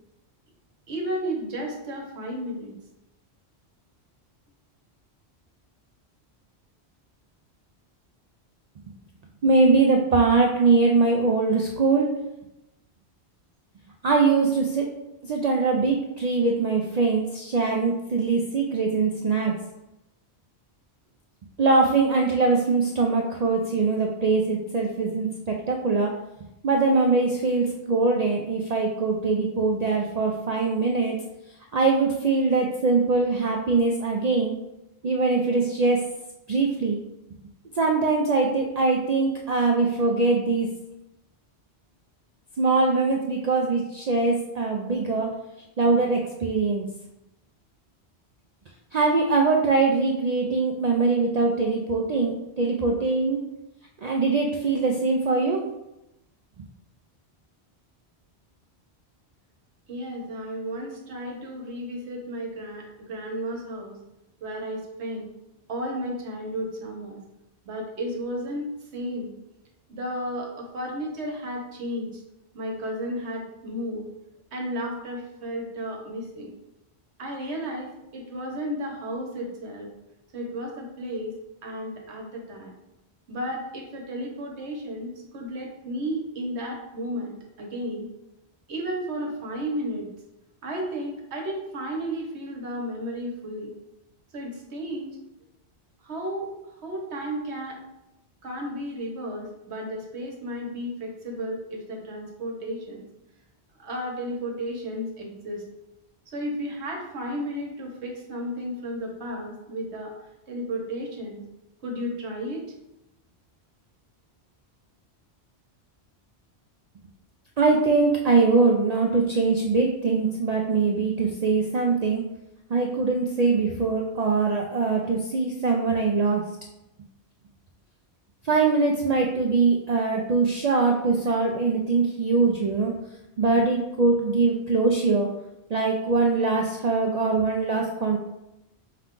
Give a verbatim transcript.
even if just uh, five minutes. Maybe the park near my old school. I used to sit, sit under a big tree with my friends, sharing silly secrets and snacks, laughing until our sm- stomach hurts. You know, the place itself isn't spectacular, but the memories feels golden. If I could teleport there for five minutes, I would feel that simple happiness again, even if it is just briefly. Sometimes I think I think uh, we forget these small moments because we chase a bigger, louder experience. Have you ever tried recreating memory without teleporting? Teleporting, and did it feel the same for you? Yes, I once tried to revisit my gra- grandma's house where I spent all my childhood summers, but it wasn't same. The furniture had changed, my cousin had moved, and laughter felt uh, missing. I realized it wasn't the house itself, so it was the place and at the time. But if the teleportations could let me in that moment again, even for a five minutes, I think I did finally feel the memory fully. So it's strange how how time can can't be reversed, but the space might be flexible if the transportations, uh, teleportations exist. So if you had five minutes to fix something from the past with the teleportations, could you try it? I think I would, not to change big things, but maybe to say something I couldn't say before or uh, to see someone I lost. Five minutes might to be uh, too short to solve anything huge, you know, but it could give closure, like one last hug or one last con-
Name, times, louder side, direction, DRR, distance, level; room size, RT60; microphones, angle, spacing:
voice 1, 0.9-2.7 59.9-64.0 64.4-65.3 65.7-67.2 67.6-69.3 69.9-72.2 72.5-74.1 74.5-76.5 77.2-79.9 80.3-81.3 81.6-82.7 83.3-88.1 88.7-90.1 90.6-93.7 94.3-95.1 96.0-96.5 96.8-97.8 98.4-103.0 103.8-105.7 106.3-110.1 110.5-111.4 111.8-112.6, equal, 85° right, 0 dB, 1.3 m, -33 dB
voice 2, 9.4-12.1 14.0-14.9 15.2-19.5 21.6-26.1 26.6-31.2 31.7-34.5 35.0-36.1 36.5-37.0 37.8-40.7 42.6-45.3 45.8-46.9 48.9-53.4 54.0-55.7 117.6-122.2 122.7-126.4 128.4-132.9 133.4-135.3 135.7-138.2, right 3 dB, 55° right, 0 dB, 0.4 m, -22 dB
5.5 x 2.3 x 3.7 m, 0.90 s
omnidirectional pair, 1.1 m